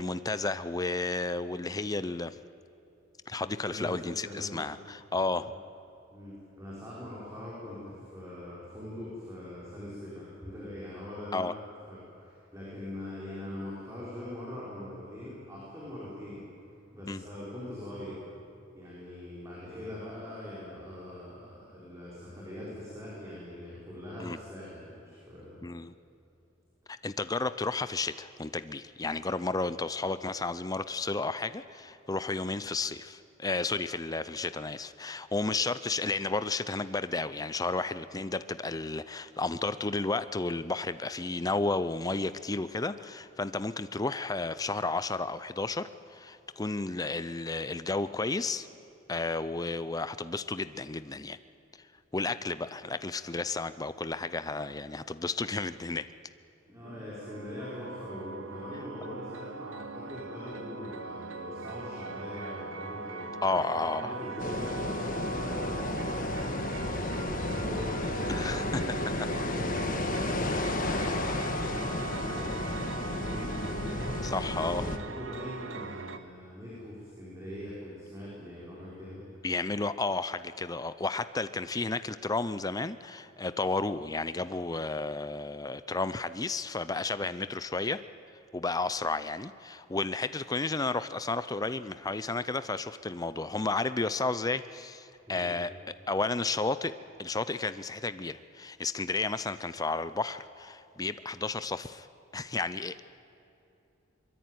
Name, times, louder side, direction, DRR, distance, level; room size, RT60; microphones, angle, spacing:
voice 1, 0.0-2.4 3.3-5.5 11.3-11.5 17.1-17.2 24.2-24.4 25.6-25.9 27.0-48.7 49.1-51.4 52.1-56.1 63.4-64.1 68.2-68.6 74.2-74.9 79.4-88.0 88.5-95.7 96.1-96.9 97.2-102.1 102.3-103.0, left 3 dB, 20° left, 13 dB, 0.6 m, -32 dB
voice 2, 3.6-4.8 5.1-5.5 6.1-11.6 11.9-16.5 16.9-18.2 18.7-25.6 56.7-66.9 67.3-79.2 95.3-95.6, left 1 dB, 15° right, -7 dB, 5.7 m, -42 dB
sound 1, 56.8-76.2, right 3 dB, 70° right, 1.2 m, -40 dB
sound 2, 64.4-75.0, left 2 dB, 45° left, 1.6 m, -33 dB
24.0 x 22.0 x 9.4 m, 2.8 s
head